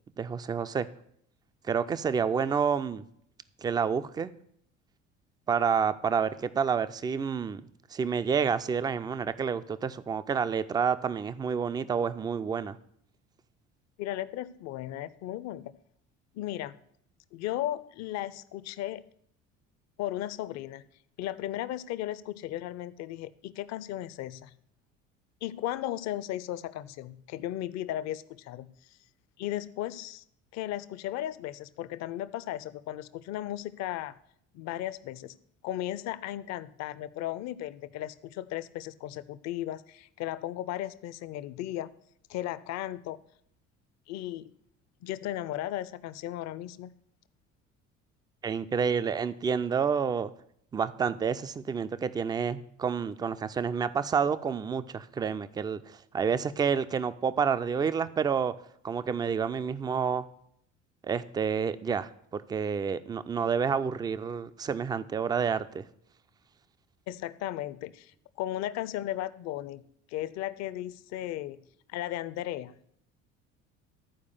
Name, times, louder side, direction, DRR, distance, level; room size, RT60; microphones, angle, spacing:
voice 1, 0.2-0.9 1.7-3.0 3.6-4.3 5.5-7.6 7.9-12.8 48.4-50.3 50.7-58.5 58.8-60.2 61.0-65.8, right 6 dB, 10° right, 13 dB, 0.3 m, -29 dB
voice 2, 14.0-15.7 16.3-16.7 17.3-19.0 20.0-20.8 21.2-24.5 25.4-28.7 29.4-30.2 30.5-34.2 34.5-35.4 35.6-41.9 42.3-43.2 44.1-44.5 45.0-47.0 67.1-72.8, left 13 dB, 45° left, 17 dB, 0.6 m, -36 dB
12.5 x 4.8 x 6.8 m, 0.69 s
figure-of-eight pair, 55°, 39 cm